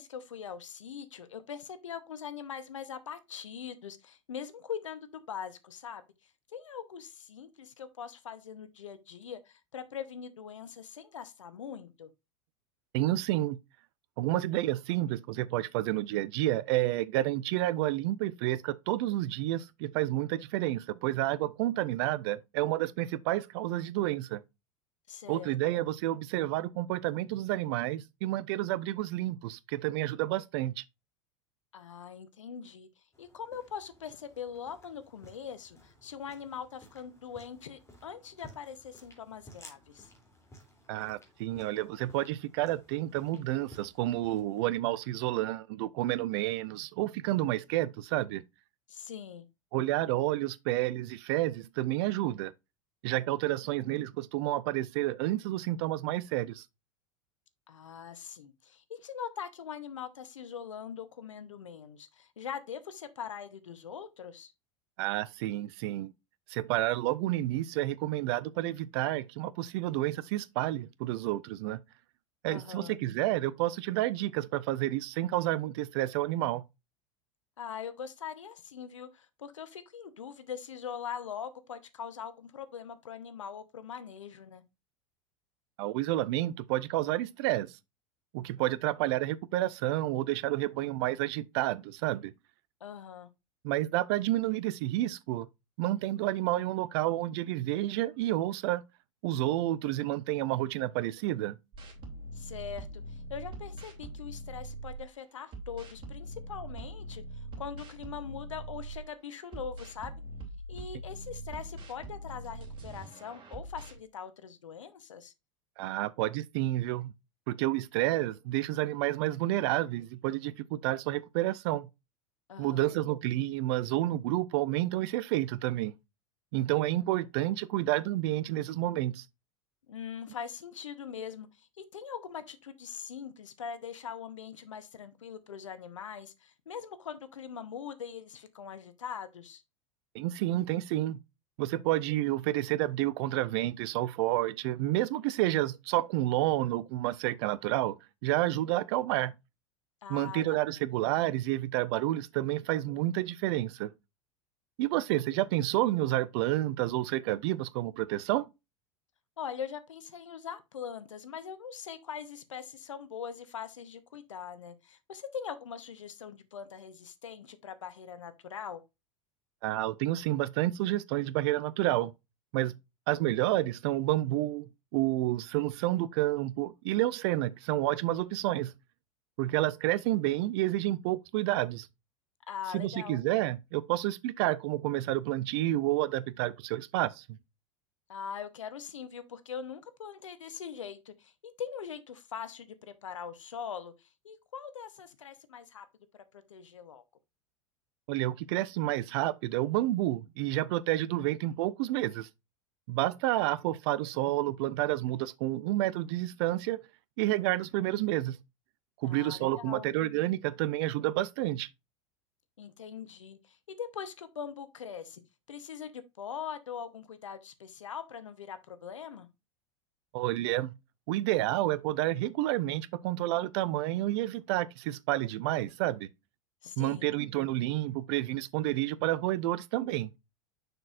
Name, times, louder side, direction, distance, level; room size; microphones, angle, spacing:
voice 1, 0.0-6.0 6.5-12.1 25.1-25.5 31.7-32.9 33.2-40.1 48.9-49.5 57.7-64.5 72.5-73.0 77.6-84.6 92.8-93.3 102.3-110.1 110.7-115.3 122.5-123.0 129.9-139.6 150.0-150.4 150.7-150.8 159.4-168.8 182.5-183.2 188.1-195.9 196.3-197.0 209.0-209.9 212.6-215.2 215.5-219.3 226.6-227.1, left 7 dB, 80° left, 0.8 m, -42 dB
voice 2, 12.9-13.6 14.2-24.4 25.3-30.8 40.9-48.4 49.7-52.5 53.0-56.6 65.0-66.1 66.5-71.8 72.4-76.6 85.8-87.7 88.3-92.3 93.6-95.5 95.8-98.8 99.2-101.6 115.8-117.1 117.5-121.9 122.6-125.9 126.5-129.3 140.1-141.2 141.6-149.3 150.1-153.9 154.8-158.5 169.6-172.1 172.5-172.8 173.1-178.7 179.4-181.9 182.7-187.2 198.1-202.3 202.9-206.8 207.2-208.4 209.0-211.7 220.1-220.8 221.1-226.1 226.8-230.1, right 16 dB, 55° right, 0.6 m, -30 dB
sound 1, 33.1-44.6, equal, 15° left, 2.8 m, -57 dB
sound 2, 101.7-105.1 105.5-109.1 109.5-114.0, right 1 dB, 30° right, 2.8 m, -42 dB
6.6 x 6.1 x 2.4 m
figure-of-eight pair, 85°, 16 cm